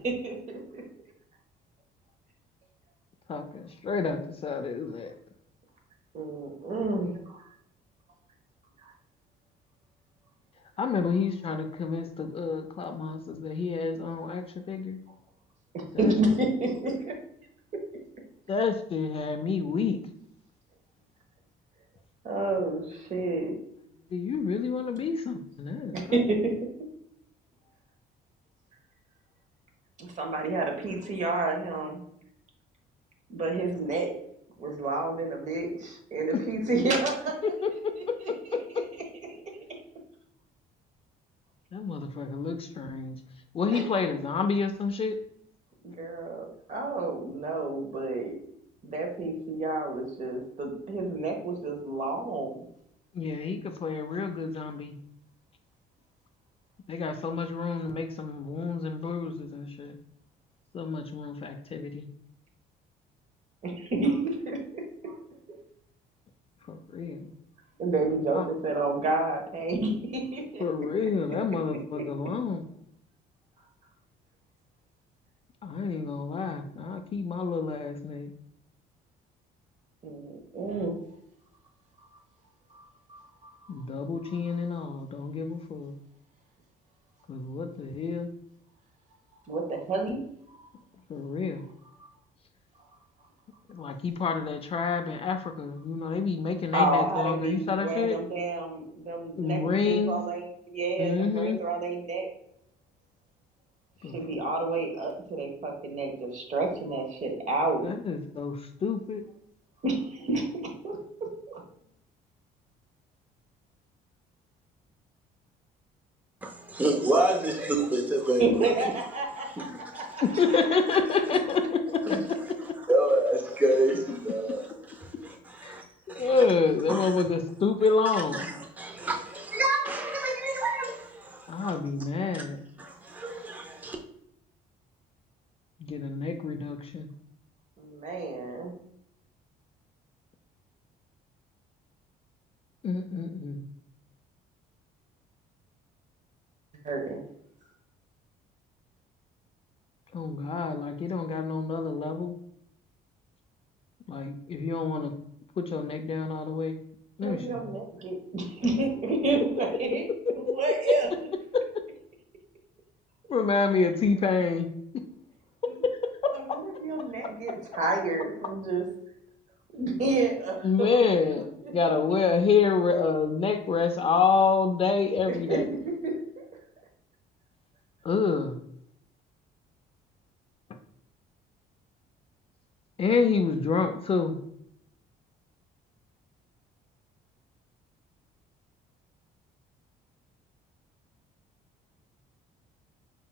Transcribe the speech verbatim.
Talking straight out the side of his neck. Mm-mm. I remember he's trying to convince the uh, clout monsters that he has his own action figure. That that shit had me weak. Oh shit. Do you really want to be something else? Somebody had a P T R of him, but his neck was long in the bitch in the P T R. That motherfucker looks strange. What, he played a zombie or some shit? Girl, I don't know, but that P T R was just, the, his neck was just long. Yeah, he could play a real good zombie. They got so much room to make some wounds and bruises and shit. So much room for activity. For real. And Baby Joseph said, oh God, thank you. For real, that motherfucker alone. I ain't gonna lie. I'll keep my little ass name. Mm-hmm. Double chin and all. Don't give a fuck. Cause what the hell? What the hell? For real. Like he part of that tribe in Africa. You know, they be making their neck Oh, they longer. You be saw that wearing them shit? damn, them necklaces Rings. on their, yeah, them Mm-hmm. rings around their neck. Should be all the way up to their fucking neck, just stretching that shit out. That is so stupid. Why is this stupid to me? Oh, that's crazy, dog. Yeah, that motherfucker stupid long. I'll be mad. Get a neck reduction. Man. Mm-mm-mm. Hurting. Oh God, like it don't got no another level. Like if you don't want to put your neck down all the way, let me If show your you. neck get what else? Remind me of T-Pain. What if your neck get tired from just being up? Man, gotta wear a hair re- uh, neck rest all day, every day. Ugh. And he was drunk too.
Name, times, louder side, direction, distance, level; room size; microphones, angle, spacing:
voice 1, 0.0-0.8 6.1-7.4 8.8-8.9 15.7-17.1 22.2-23.6 25.9-26.5 30.0-32.0 33.3-34.1 34.6-37.5 37.9-38.3 39.3-39.4 43.7-43.8 45.8-48.4 48.8-52.6 63.6-65.1 67.8-70.9 71.3-71.4 71.9-72.0 80.0-81.0 82.7-83.5 89.5-90.2 96.7-102.3 104.1-107.9 109.8-111.6 118.4-119.7 119.9-120.6 137.8-138.7 146.8-147.2 157.2-160.1 160.4-161.1 165.7-165.8 166.3-168.8 169.7-171.0 171.3-171.7 175.3-175.6 176.0-176.1, right 2 dB, 45° right, 1.0 m, -30 dB
voice 2, 3.3-5.1 10.8-15.0 15.9-16.2 18.5-20.1 24.1-26.2 37.4-37.9 38.7-38.8 41.7-43.2 43.5-45.2 53.1-54.9 56.9-60.0 60.7-62.1 66.7-67.2 68.3-68.5 70.6-72.6 75.6-78.3 83.7-85.9 87.3-88.3 91.1-91.6 93.7-98.2 99.4-100.2 101.0-101.6 104.0-104.2 107.8-109.2 120.2-122.2 125.6-125.8 126.2-128.5 131.5-132.6 135.8-137.1 142.8-143.6 150.1-152.4 154.1-155.1 155.6-156.8 157.2-157.8 160.9-161.0 161.5-161.6 163.3-164.7 170.6-171.4 171.7-175.6 178.0-178.6 183.0-184.4, left 5 dB, 35° left, 0.4 m, -28 dB
voice 3, 116.4-118.5 119.4-119.8 122.1-122.2 122.9-124.7 125.0-125.8 126.1-126.3 126.9-127.1 128.3-131.7 132.3-132.4 132.8-134.0, right 1 dB, 10° right, 0.6 m, -28 dB
4.6 x 3.8 x 2.3 m
cardioid pair, 110°, 17 cm